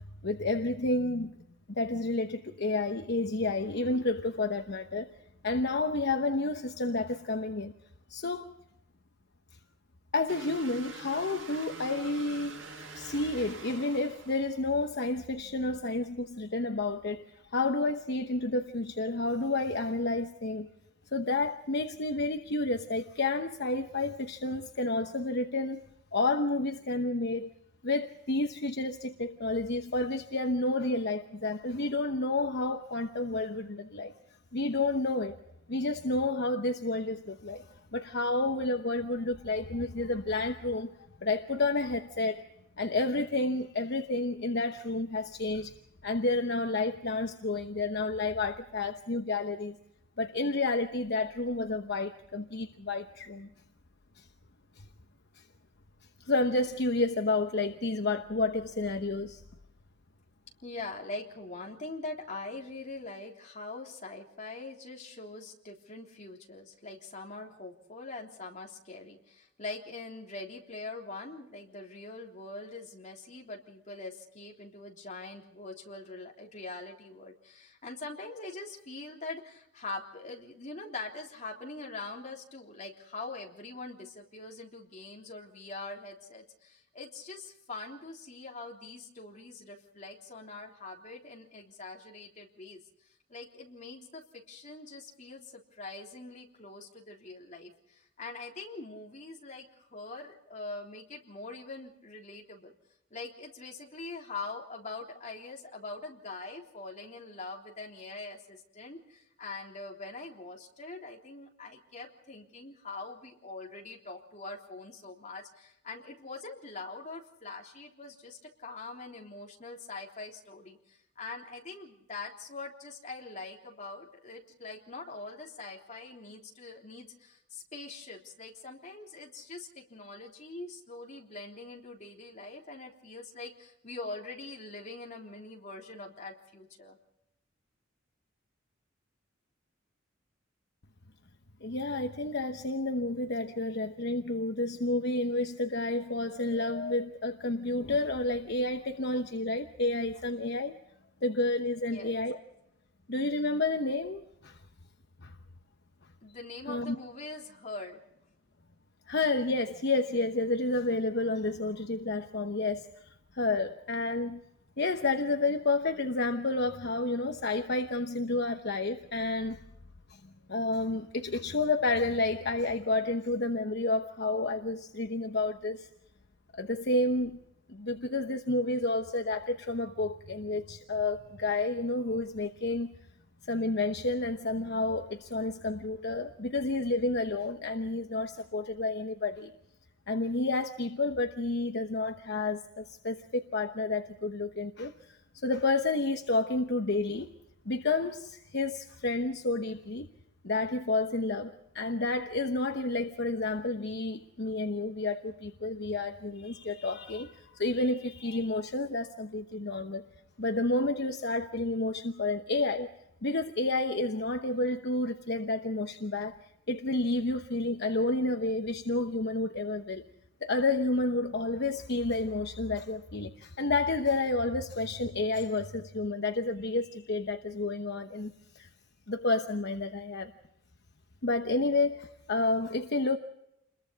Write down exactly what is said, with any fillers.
with everything that is related to A I, A G I, even crypto for that matter. And now we have a new system that is coming in. So, as a human, how do I see it? Even if there is no science fiction or science books written about it, how do I see it into the future? How do I analyze things? So that makes me very curious. Like, can sci-fi fictions can also be written, or movies can be made with these futuristic technologies for which we have no real life example? We don't know how quantum world would look like. We don't know it. We just know how this world is look like. But how will a world would look like in which there's a blank room, but I put on a headset and everything everything in that room has changed, and there are now live plants growing, there are now live artifacts, new galleries. But in reality that room was a white, complete white room. So I'm just curious about like these what what if scenarios. Yeah, like one thing that I really like how sci-fi just shows different futures. Like some are hopeful and some are scary. Like in Ready Player One, like the real world is messy, but people escape into a giant virtual rela- reality world. And sometimes I just feel that hap- uh, you know that is happening around us too. Like how everyone disappears into games or V R headsets. It's just fun to see how these stories reflects on our habit in exaggerated ways. Like it makes the fiction just feel surprisingly close to the real life. And I think movies like Her uh, make it more even relatable. Like it's basically how about I guess about a guy falling in love with an A I assistant. And uh, when I watched it, I think I kept thinking how we already talk to our phone so much, and it wasn't loud or flashy, it was just a calm and emotional sci-fi story. And I think that's what just I like about it. Like not all the sci-fi needs to needs spaceships. Like sometimes it's just technology slowly blending into daily life, and it feels like we already living in a mini version of that future. Yeah, I think I've seen the movie that you're referring to. This movie in which the guy falls in love with a computer or like A I technology, right? A I, some A I. The girl is an Yes. A I. Do you remember the name? The name of the Um, movie is Her. Her, yes, yes, yes, yes. It is available on this O T T platform. Yes, her, and yes, that is a very perfect example of how you know sci-fi comes into our life, and um, it, it shows a parallel. Like I, I got into the memory of how I was reading about this uh, the same be- because this movie is also adapted from a book in which a guy you know who is making some invention, and somehow it's on his computer because he is living alone and he is not supported by anybody. I mean, he has people, but he does not has a specific partner that he could look into. So the person he is talking to daily becomes his friend so deeply that he falls in love. And that is not even like, for example, we, me and you, we are two people, we are humans, we are talking. So even if you feel emotions, that's completely normal. But the moment you start feeling emotion for an A I, because A I is not able to reflect that emotion back, it will leave you feeling alone in a way which no human would ever will. The other human would always feel the emotions that you are feeling. And that is where I always question A I versus human. That is the biggest debate that is going on in the person mind that I have. But anyway, um, if we look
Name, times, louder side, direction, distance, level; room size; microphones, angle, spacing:
voice 1, 0.2-1.4 1.7-5.2 5.4-7.7 8.1-8.5 10.1-17.2 17.5-20.7 21.1-25.8 26.1-27.5 27.8-34.1 34.5-35.4 35.7-37.7 37.9-40.9 41.2-42.4 42.8-45.7 46.0-49.8 50.2-53.5 54.2-54.3 56.2-59.4 141.6-150.8 151.2-152.4 153.1-154.6 155.2-155.3 156.7-156.9 159.1-162.9 163.3-164.4 164.8-169.6 170.1-170.2 170.5-175.9 176.5-177.4 177.7-182.9 183.5-189.5 190.1-197.3 197.6-200.1 200.4-210.0 210.4-212.9 213.2-216.4 216.7-220.0 220.4-228.7 229.1-230.3 231.2-233.2, left 2 dB, 60° left, 1.0 m, -30 dB
sound 1, 10.3-14.8, right 3 dB, 80° right, 7.9 m, -46 dB
voice 2, 60.6-92.8 93.3-102.7 103.1-137.0 151.8-152.1 156.2-158.0, left 3 dB, 40° left, 3.5 m, -43 dB
29.0 x 22.0 x 4.1 m
head